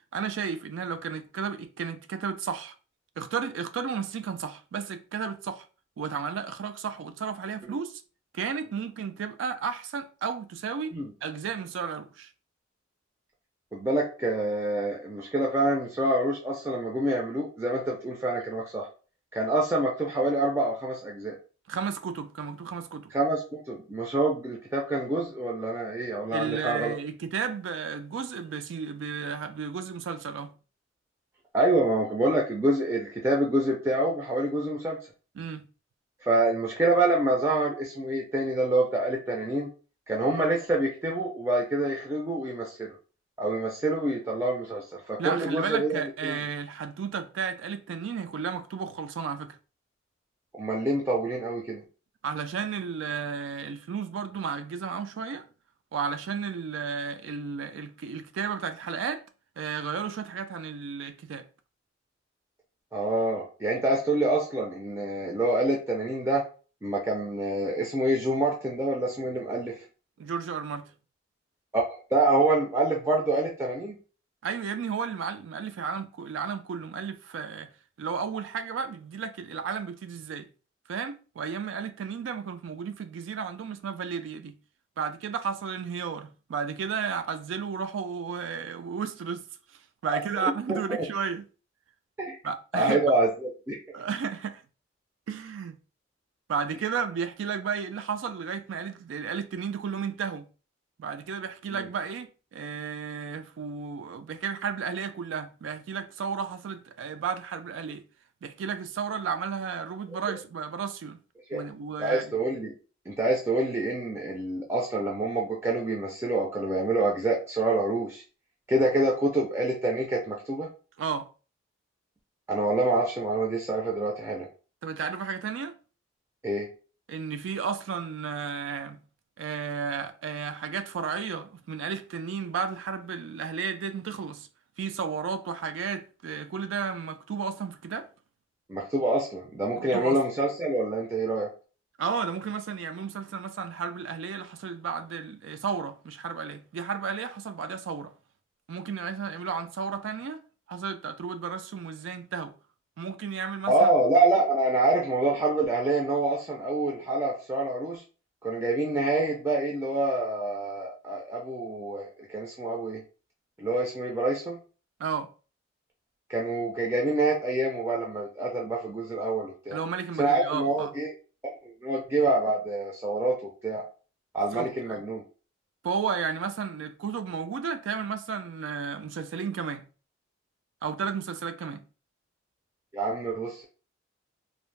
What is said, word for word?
انا شايف انها لو كانت كتب كانت كتبت صح، اختار اختار الممثلين كان صح، بس كتبت صح واتعمل لها اخراج صح واتصرف عليها فلوس، كانت ممكن تبقى احسن او تساوي مم. اجزاء من صراع العروش. خد بالك آه، المشكله فعلا ان صراع العروش اصلا لما جم يعملوه زي ما انت بتقول فعلا كلامك صح، كان اصلا مكتوب حوالي اربع او خمس اجزاء. خمس كتب، كان مكتوب خمس كتب. خمس كتب، مش هو الكتاب كان جزء ولا انا ايه ولا ال- عندي حاجه غلط؟ الكتاب جزء بسي... ب- بجزء مسلسل اه. ايوه، ما هو بقول لك الجزء الكتاب الجزء بتاعه بحوالي جزء مسلسل. امم فالمشكله بقى لما ظهر اسمه ايه التاني ده اللي هو بتاع آل التنانين، كان هما لسه بيكتبوا وبعد كده يخرجوا ويمثلوا، او يمثلوا ويطلعوا المسلسل، لا فكل خلي جزء بالك، غير التاني. آه، الحدوته بتاعت آل التنين هي كلها مكتوبه وخلصانه على فكره. امال ليه مطولين قوي كده؟ علشان ال- الفلوس برضو معجزة معاهم شوية، وعلشان ال ال الك- الكتابة بتاعت الحلقات، آه، غيروا شوية حاجات عن الكتاب. اه، يعني انت عايز تقول لي اصلا ان اللي هو آل التنانين ده ما كان اسمه ايه جو مارتن ده ولا اسمه ايه اللي مؤلف؟ جورج ار مارتن. اه، ده هو المؤلف برضه آل التنانين. أيوة يا ابني، هو اللي معل- مؤلف العالم ك- العالم كله، مؤلف آه، اللي هو أول حاجة بقى بيديلك العالم بيبتدي ازاي، فاهم؟ وأيام ما قال التانيين ده ما كانوا موجودين في الجزيرة عندهم اسمها فاليريا دي. بعد كده حصل انهيار، بعد كده عزلوا وراحوا آه، ويستروس، بعد كده عنده هناك شوية. ايوه عزيز. بعد كده بيحكي لك بقى ايه اللي حصل لغايه ما قالت قال التنين دي كلهم انتهوا. بعد كده بيحكي لك بقى ايه، آه و- بيحكي لك الحرب الاهليه كلها، بيحكي لك ثوره حصلت آه بعد الحرب الاهليه، بيحكي لك الثوره اللي عملها روبرت برايس براسيون. و... و... انت عايز تقول لي انت عايز تقول لي ان ال- اصلا لما هم كانوا بيمثلوا او كانوا بيعملوا اجزاء صراع العروش، كده كده كتب آل التنانين كانت مكتوبه؟ اه. انا والله ما اعرفش المعلومه دي، لسه عارفها دلوقتي حالا. طب انت عارف حاجه تانية؟ ايه؟ ان في اصلا آه آه آه حاجات فرعيه من آلة التنين بعد الحرب الاهليه ديت ما تخلص، في ثورات وحاجات، آه كل ده مكتوبه اصلا في الكتاب. مكتوبه اصلا؟ ده ممكن مكتوبه يعملوا لها اصلا. مسلسل ولا انت ايه رايك؟ اه، ده ممكن مثلا يعملوا مسلسل مثلا عن الحرب الاهليه اللي حصلت بعد ال- ثوره، مش حرب اهليه، دي حرب اهليه حصل بعدها ثوره. ممكن مثلا يعملوا عن ثوره تانية حصلت بتاعت روبرت براسيوم وازاي انتهوا. ممكن يعمل مثلا. اه، لا لا، انا انا عارف موضوع الحرب الاهليه، ان هو اصلا اول حلقه في صراع العروش كانوا جايبين نهايه بقى ايه اللي هو آه، ابو كان اسمه ابو ايه اللي هو اسمه ايه برايسون. اه، كانوا كانوا جايبين نهايه ايامه بقى لما اتقتل بقى في الجزء الاول اللي هو وبتاع. ملك بس انا المجال، عارف ان اه هو اه. جه ان هو جه بقى بعد ثورات وبتاع على الملك بالظبط. المجنون. فهو يعني مثلا الكتب موجودة، تعمل مثلا آه، مسلسلين كمان، أو ثلاث مسلسلات كمان. يا عم بص،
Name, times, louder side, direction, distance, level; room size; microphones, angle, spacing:
voice 1, 0.1-2.7 3.2-5.7 6.0-8.0 8.3-10.9 11.2-12.3 21.7-23.1 26.3-30.5 35.4-35.7 45.2-49.6 52.2-55.5 55.9-59.2 59.6-61.5 70.2-70.9 74.4-77.7 78.0-80.5 80.9-84.6 85.0-89.5 90.0-91.4 92.4-93.0 93.9-94.6 95.3-95.8 96.5-100.5 101.0-108.0 108.4-111.2 111.5-112.3 121.0-121.3 124.8-125.7 127.1-129.0 129.4-134.5 134.8-138.1 139.8-140.2 142.0-148.1 148.7-150.4 150.7-152.5 153.0-153.9 165.0-165.3 169.7-170.9 174.5-175.0 175.8-179.9 180.8-181.8, right 6 dB, 90° right, 0.3 m, -33 dB
voice 2, 13.7-18.9 19.3-21.3 23.1-27.0 31.5-35.0 36.2-39.7 40.1-42.9 43.4-46.4 50.6-51.8 62.9-66.4 66.8-69.8 71.7-74.0 90.1-90.8 92.2-92.4 92.7-93.8 101.8-101.9 111.5-111.6 112.0-112.7 113.1-118.2 118.7-120.7 122.5-124.5 126.4-126.7 138.7-141.5 153.7-158.0 158.4-163.0 163.6-164.6 166.3-169.8 170.2-171.1 171.6-173.8 174.3-175.2 182.9-183.6, right 2 dB, 15° right, 0.4 m, -26 dB
2.5 x 2.0 x 3.2 m
head